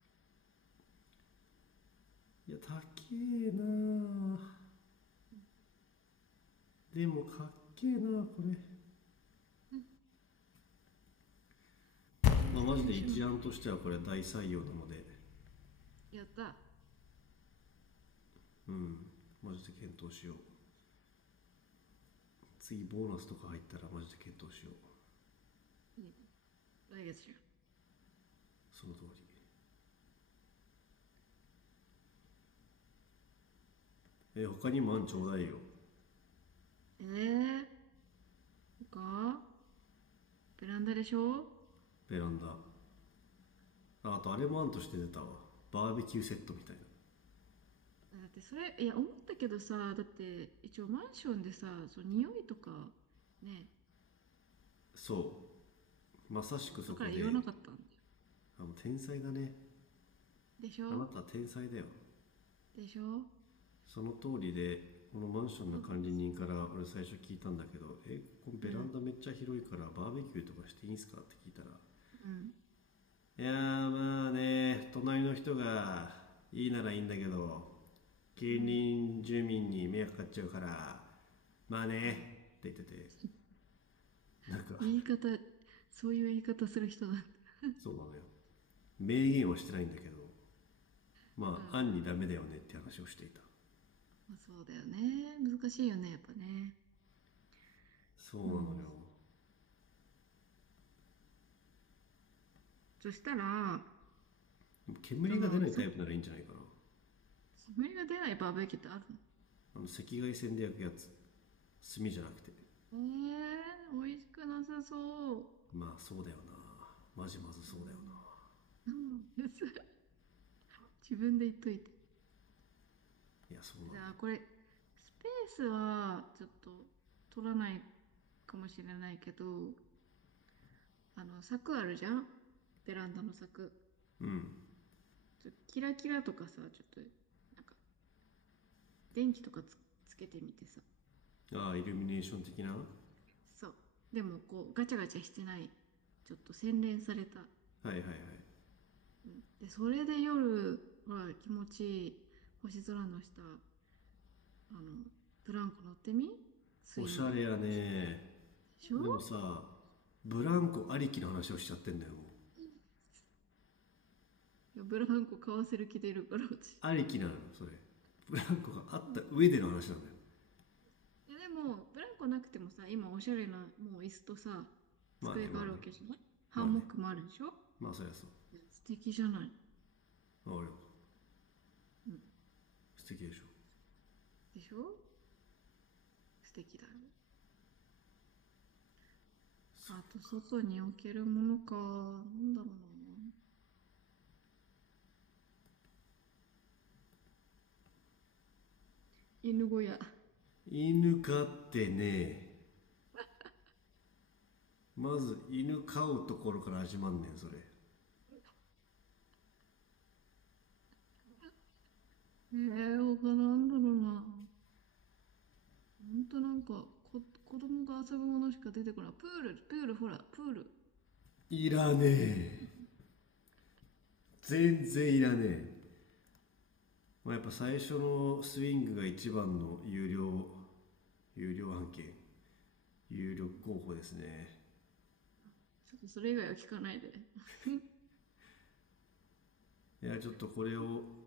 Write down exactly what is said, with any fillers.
いや高えな。でもかっけえなこれ。まあ、マジで一案としてはこれ大採用なので、やった。うんマジで検討しよう。次ボーナスとか入ったらマジで検討しよう。来月じゃん。その通り。え他にも案ちょうだいよ。えー、他ベランダでしょ。ベランダ。 あ, あとあれも案として出たわ。バーベキューセットみたいな。だってそれいや思ったけどさ、だって一応マンションでさ、その匂いとかね。そうまさしくそこで。だから言わなかったんだよ。あもう天才だね。でしょ。あなたは天才だよ。でしょ。その通りで、このマンションの管理人から俺最初聞いたんだけど、えこのベランダめっちゃ広いからバーベキューとかしていいんすかって聞いたら、うん、いやーまあね隣の人がいいならいいんだけど近隣住民に迷惑かかっちゃうからまあねって言ってて、なんか言い方そういう言い方する人だそうなのよ。明言はしてないんだけどまあ、うん、案にダメだよねって話をしていた。そうだよね、難しいよねやっぱね。そうなのよ、うん、そしたら煙が出ないタイプならいいんじゃないかな。煙が出ないバーベキューってあるの？あの赤外線で焼くやつ、炭じゃなくて。えー、美味しくなさそう。まあそうだよな、マジまずそうだよな。うん自分で言っといて。いやそうなんだ。じゃあこれスペースはちょっと取らないかもしれないけど、あの柵あるじゃん、ベランダの柵。うんちょキラキラとかさ、ちょっとなんか電気とか つ, つけてみてさ。ああイルミネーション的な。そうでもこうガチャガチャしてない、ちょっと洗練された。はいはいはい。でそれで夜は気持ちいい星空の下、あのブランコ乗ってみ。おしゃれやね。でしょ。でもさブランコありきの話をしちゃってんだよ。いやブランコ買わせる気でいるから私ありきなのそれ。ブランコがあった上での話なんだよ。いやでもブランコなくてもさ、今おしゃれなもう椅子とさ机があるわけじゃない、まあね、ハンモックもあるでしょ。まあそりゃそう。素敵じゃない。あれ、うん、素敵でしょ。でしょ。素敵だよ。あと外に置けるものか、なんだろうな。犬小屋。犬飼ってねまず犬飼うところから始まんねんそれ。えー、他なんだろうな。ほんとなんかこ子供が遊ぶものしか出てこない。プールプールほらプールいらねえ全然いらねえ。まあ、やっぱ最初のスイングが一番の有料有料案件、有料候補ですね。ちょっとそれ以外は聞かないでいやちょっとこれを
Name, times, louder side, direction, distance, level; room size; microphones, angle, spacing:
voice 1, 2.5-4.6 6.9-8.7 12.5-15.2 18.7-19.1 19.4-20.4 22.6-24.9 28.7-29.1 34.3-35.6 42.1-42.6 44.0-46.9 54.9-55.4 56.3-57.4 58.6-59.5 60.9-61.9 63.9-64.8 65.1-71.2 71.5-71.8 73.4-76.2 76.5-77.7 78.4-81.0 81.7-82.2 82.6-83.1 84.5-84.9 87.8-88.3 89.0-90.3 91.4-93.5 98.2-99.0 104.9-106.7 109.7-111.1 111.8-112.4 115.7-118.5 123.5-124.1 134.2-134.5 141.5-142.9 147.8-148.4 157.0-158.2 158.8-159.6 160.2-162.3 166.8-167.8 168.3-170.2 175.2-175.8 176.6-176.7 177.8-178.3 180.5-180.8 183.0-183.4 189.8-190.3 200.7-202.4 205.0-207.7 221.5-222.7 224.4-225.7 227.2-230.7 231.4-232.2 233.1-234.5 237.5-237.7 238.4-238.6 240.0-241.1, left 5 dB, 30° left, 1.1 m, -38 dB
sound 1, 12.2-16.8, left 8 dB, 65° left, 1.5 m, -37 dB
voice 2, 12.4-13.2 16.1-16.5 26.0-26.1 26.9-27.4 35.1-35.2 37.0-37.7 38.9-39.4 40.6-41.5 48.1-52.9 53.4-53.7 56.6-57.8 60.6-61.1 62.7-63.3 65.7-66.0 68.6-68.9 72.2-72.5 78.5-78.8 82.0-82.2 83.2-83.3 84.4-85.4 85.7-87.8 91.2-91.3 91.5-91.8 94.3-96.7 97.5-97.8 98.4-98.9 103.0-103.8 105.3-105.9 107.6-109.2 112.9-115.4 117.7-118.2 118.9-119.8 120.7-121.8 123.9-124.4 125.0-126.9 127.4-127.8 128.5-129.7 131.2-132.2 132.9-133.7 135.4-136.7 137.0-137.1 139.1-139.6 140.2-140.8 143.6-143.7 144.1-145.7 146.3-147.5 149.2-150.8 151.1-152.1 152.6-153.6 154.7-155.1 155.5-156.4 156.9-157.3 158.8-159.3 162.6-162.8 164.7-166.8 169.1-169.2 171.3-174.7 175.3-176.2 176.5-177.5 178.5-179.5 182.1-182.2 184.5-185.0 186.5-187.1 189.9-193.3 199.4-200.1 203.1-203.5 208.3-208.4 211.3-211.5 212.5-214.5 216.0-216.9 217.1-220.6 222.8-222.9 233.5-233.6 235.4-235.5 235.9-237.8 240.4-240.5 240.8-240.9, right 11 dB, 40° right, 0.4 m, -40 dB
15.5 x 11.5 x 6.3 m
cardioid pair, 100°, 39 cm